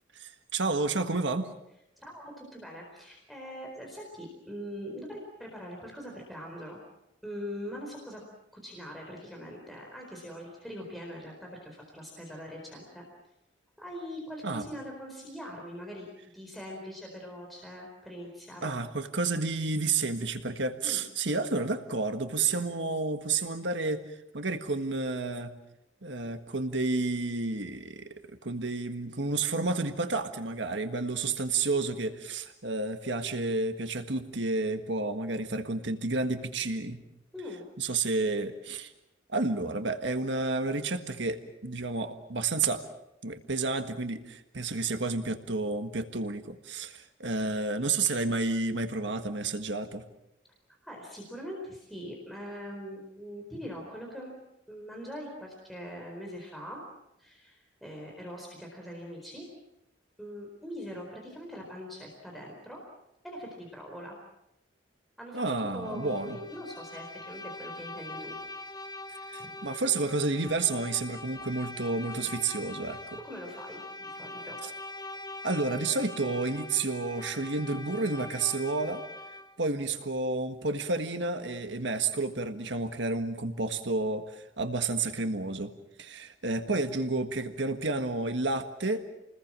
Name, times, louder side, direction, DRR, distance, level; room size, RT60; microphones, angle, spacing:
voice 1, 0.1-1.5 14.4-14.6 18.6-24.0 24.3-25.5 26.0-28.1 28.4-37.0 37.8-38.9 39.3-42.8 43.2-50.0 65.3-66.4 69.3-73.2 74.6-74.7 75.4-79.0 79.6-85.7 86.0-89.2, right 3 dB, 70° right, 7 dB, 1.6 m, -30 dB
voice 2, 2.0-6.8 7.2-8.2 8.5-13.0 13.8-16.1 16.3-18.8 20.8-21.0 37.3-37.6 50.8-54.3 54.7-56.8 57.2-59.4 60.2-62.8 63.2-64.2 65.2-68.7 72.1-72.3 73.2-74.6, equal, ahead, -1 dB, 4.4 m, -42 dB
Bowed string instrument, 65.7-79.6, left 2 dB, 20° left, 1.0 m, -43 dB
29.5 x 20.5 x 7.5 m, 0.85 s
head